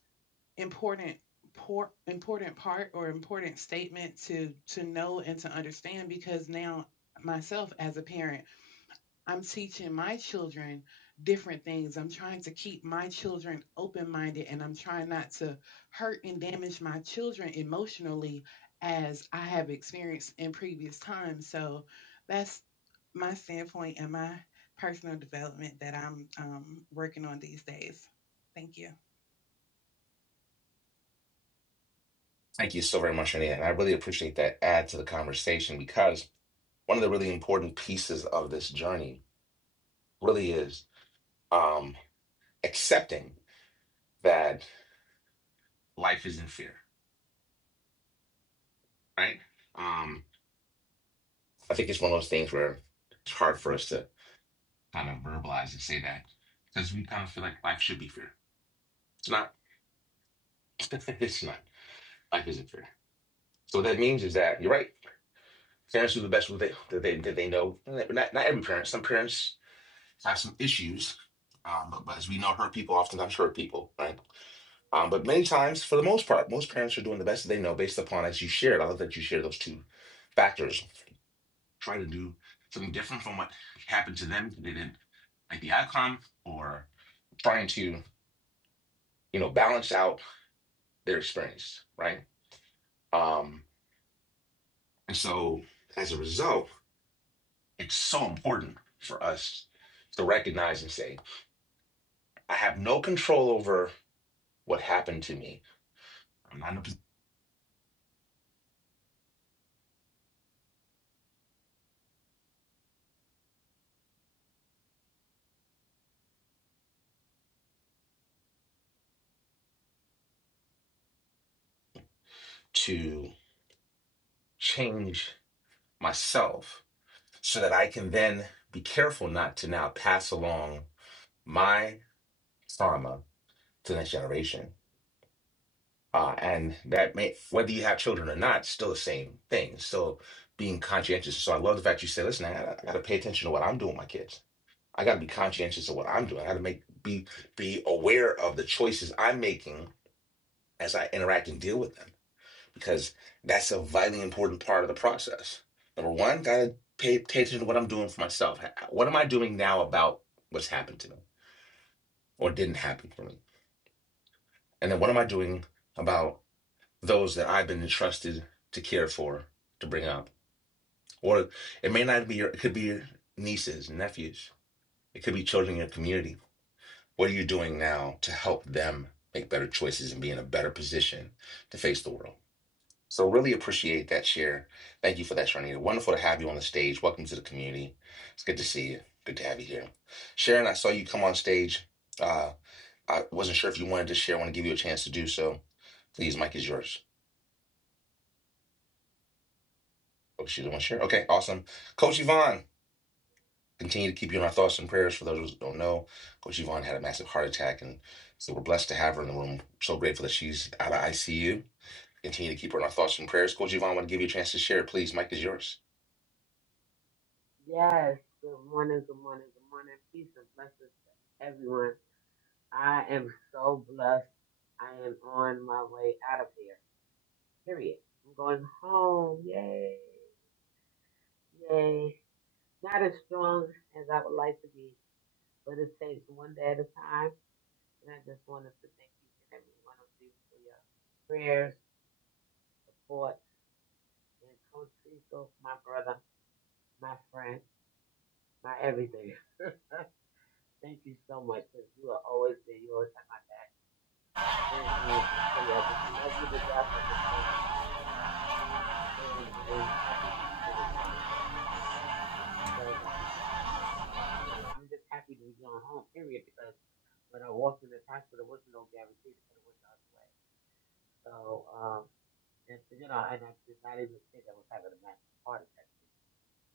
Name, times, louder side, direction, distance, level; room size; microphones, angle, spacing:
voice 1, 0.6-1.2 1.5-6.8 7.2-8.8 9.3-22.6 23.1-28.1 28.6-28.9, left 7 dB, 70° left, 1.0 m, -37 dB
voice 2, 32.6-36.3 36.9-39.2 40.2-40.8 41.5-42.0 42.6-43.3 44.2-44.8 46.0-46.8 49.2-49.4 49.8-50.2 51.7-52.8 53.3-54.3 54.9-56.2 56.7-58.3 59.2-59.5 60.8-62.9 63.7-65.1 65.9-69.8 70.2-71.2 71.6-81.0 81.8-84.9 85.5-86.2 86.4-86.8 87.4-88.0 89.3-90.4 91.1-92.2 93.1-93.6 95.1-95.6 95.9-96.7 97.8-98.7 99.0-99.6 100.2-101.4 102.5-104.0 104.7-105.6 106.0-106.2 106.5-106.9 122.3-123.3 124.6-125.4 126.0-126.8 127.4-128.6 128.8-132.0 132.7-133.2 133.8-134.7 136.1-144.4 145.0-146.8 147.0-149.9 150.8-152.1 152.4-155.6 156.0-156.7 157.0-160.2 160.5-161.2 162.4-163.3 164.8-165.6 166.0-166.3 167.0-168.5 168.7-169.4 169.8-170.2 171.2-173.1 173.4-174.5 175.2-176.3 176.8-179.1 179.3-182.3 183.1-191.8 192.2-195.6 195.8-197.0 200.4-202.6 203.8-215.8, right 1 dB, ahead, 1.3 m, -30 dB
voice 3, 217.7-220.7 221.4-222.0 222.7-224.2 224.8-226.8 227.7-228.0 228.4-230.3 231.6-232.1 232.8-234.9 235.7-237.3 238.0-238.7 239.5-239.6 239.9-240.0 240.2-240.3 240.7-240.8 241.3-241.7 243.1-243.4 244.4-246.2 247.0-247.6 248.6-250.1 250.8-253.7 254.7-255.3 255.5-257.0 257.3-257.4 259.2-260.3 260.7-261.1 262.4-262.5 262.8-263.3 264.5-266.7 267.3-269.1 271.3-272.0 272.7-273.5 273.8-274.2 274.5-275.1 275.5-275.6, right 11 dB, 70° right, 0.5 m, -35 dB
sound 1, 254.4-264.7, right 4 dB, 35° right, 0.8 m, -34 dB
3.4 x 2.2 x 3.9 m
cardioid pair, 110°, 17 cm